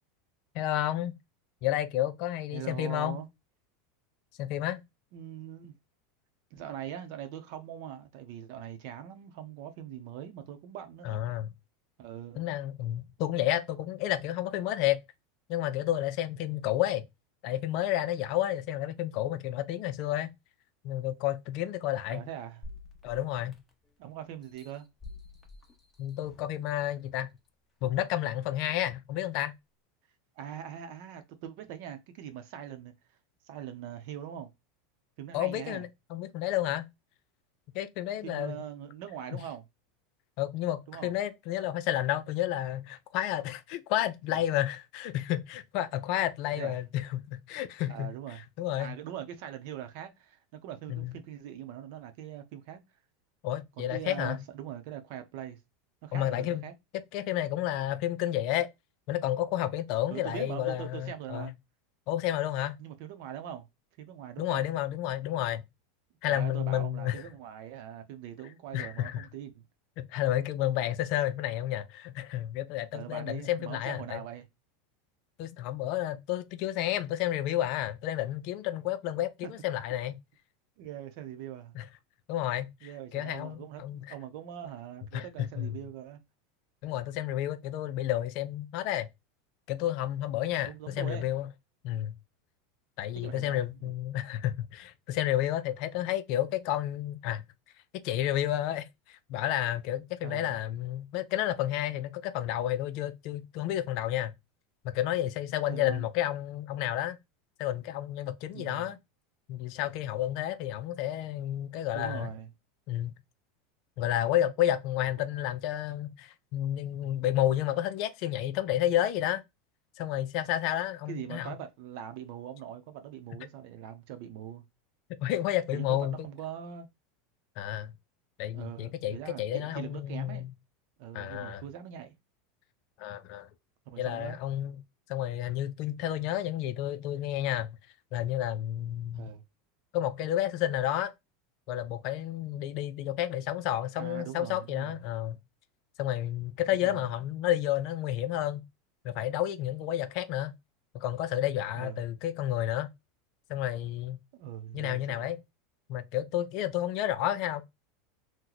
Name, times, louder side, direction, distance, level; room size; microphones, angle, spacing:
voice 1, 0.5-1.2 1.6-3.2 4.4-4.8 11.0-11.5 12.4-15.0 15.5-17.0 17.4-20.3 20.8-22.2 23.0-23.5 26.0-27.3 27.8-29.5 35.3-36.9 37.7-38.6 39.3-39.4 40.4-48.1 48.6-48.9 50.9-51.1 53.4-54.4 56.1-56.6 57.1-58.7 59.1-61.5 62.1-62.8 64.4-65.6 66.2-67.2 68.7-69.2 70.0-74.2 75.4-80.2 81.8-81.9 82.3-82.7 83.1-84.0 85.1-85.8 86.8-89.1 89.7-90.7 91.0-91.5 91.8-92.2 93.0-97.4 98.0-104.3 104.8-107.2 107.6-109.0 109.5-112.3 112.9-113.1 114.0-119.4 120.0-121.6 125.2-126.3 127.6-127.9 128.4-130.5 131.1-131.6 133.0-133.5 134.0-134.8 135.1-137.8 138.1-139.3 139.9-141.1 141.7-145.4 146.0-148.6 149.0-150.5 150.9-152.9 153.5-154.2 154.7-155.4 155.9-157.6, left 13 dB, 55° left, 0.4 m, -31 dB
voice 2, 2.5-3.3 5.1-5.8 6.5-11.2 12.0-12.5 22.1-22.6 24.0-24.9 30.4-32.9 33.4-34.5 35.2-35.8 38.2-39.7 40.9-41.1 44.3-44.4 46.6-46.8 47.9-48.4 48.8-52.8 53.8-55.6 56.0-56.7 60.1-61.5 62.8-63.7 64.0-64.6 66.2-69.7 72.9-74.5 79.4-79.5 80.8-81.8 82.8-83.8 84.1-86.2 90.7-91.3 93.1-94.0 100.2-100.5 105.7-106.1 108.5-108.9 111.9-112.5 121.1-124.6 125.7-126.9 128.5-130.5 131.0-132.1 133.9-134.4 139.1-139.4 144.0-145.0 146.8-147.1 151.8-152.0 154.4-155.3, right 10 dB, 60° right, 0.7 m, -42 dB
sound 1, 22.6-23.9 24.4-26.6 27.1-27.2, left 3 dB, 10° left, 0.8 m, -48 dB
3.0 x 2.2 x 3.8 m
supercardioid pair, 140°, 0 cm